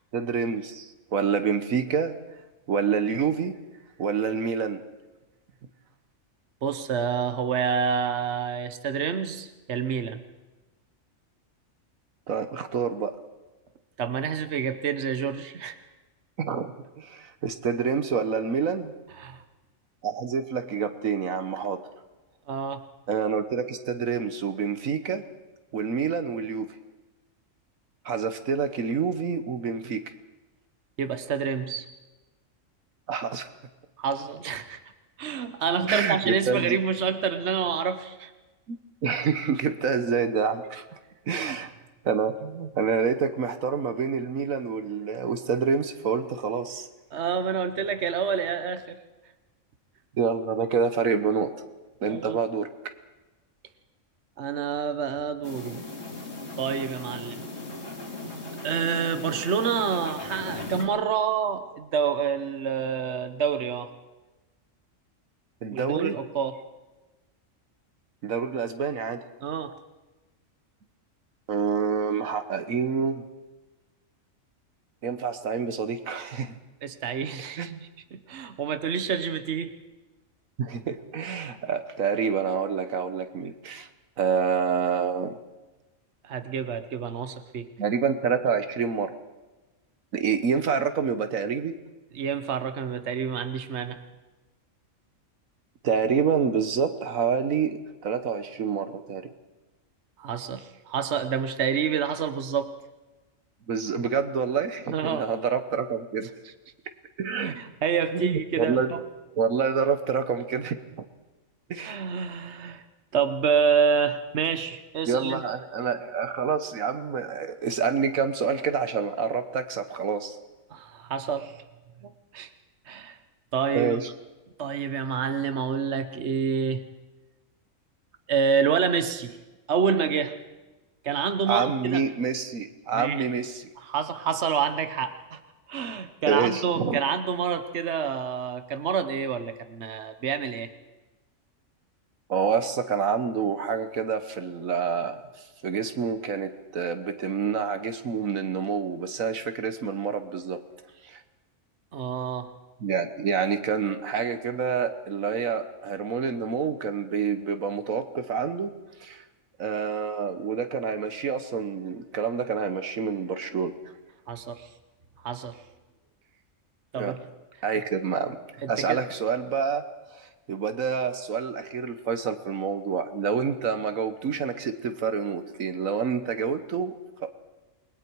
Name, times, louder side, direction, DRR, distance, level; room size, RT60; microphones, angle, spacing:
voice 1, 0.1-2.2 2.7-3.5 4.0-4.8 12.3-13.1 16.4-18.9 20.0-21.8 23.1-25.2 25.7-26.7 28.0-30.0 33.1-33.5 35.8-36.8 38.7-40.9 41.3-41.7 42.0-46.9 50.2-51.5 52.0-52.7 65.6-66.2 68.2-69.2 71.5-73.2 75.0-76.5 77.6-77.8 80.6-83.9 84.2-85.3 87.8-89.1 90.1-91.8 95.8-99.3 103.7-106.3 107.2-107.6 108.1-108.9 109.3-110.7 111.7-112.0 115.1-120.4 123.7-124.1 131.5-133.7 136.3-137.0 142.3-145.2 145.6-150.6 151.0-151.2 152.8-158.7 159.0-159.2 159.6-163.7 167.0-167.2 167.6-168.4 168.7-169.8 170.2-177.3, right 6 dB, 80° right, 10 dB, 1.5 m, -27 dB
voice 2, 6.6-10.2 14.0-15.7 19.2-19.4 22.5-22.8 31.0-31.9 34.0-34.8 35.2-38.3 41.3-41.6 47.1-49.0 52.0-52.4 54.4-55.8 56.6-57.4 58.6-63.9 65.7-66.6 69.4-69.7 76.8-77.7 78.1-79.8 86.2-87.7 92.1-94.0 100.2-102.7 104.9-105.2 107.4-109.0 111.8-112.8 113.1-115.4 120.7-121.6 122.0-122.5 122.9-123.2 123.5-124.0 124.6-126.9 128.3-129.4 129.7-130.4 131.0-132.0 132.9-133.2 133.8-135.4 135.7-140.7 151.9-152.5 164.3-164.7 165.2-165.6 166.9-167.2 168.6-169.0, right 7 dB, 55° right, 10 dB, 1.3 m, -28 dB
sound 1, 55.4-60.9, left 2 dB, 50° left, 3.2 m, -37 dB
28.5 x 20.5 x 4.7 m, 1.1 s
omnidirectional pair, 1.4 m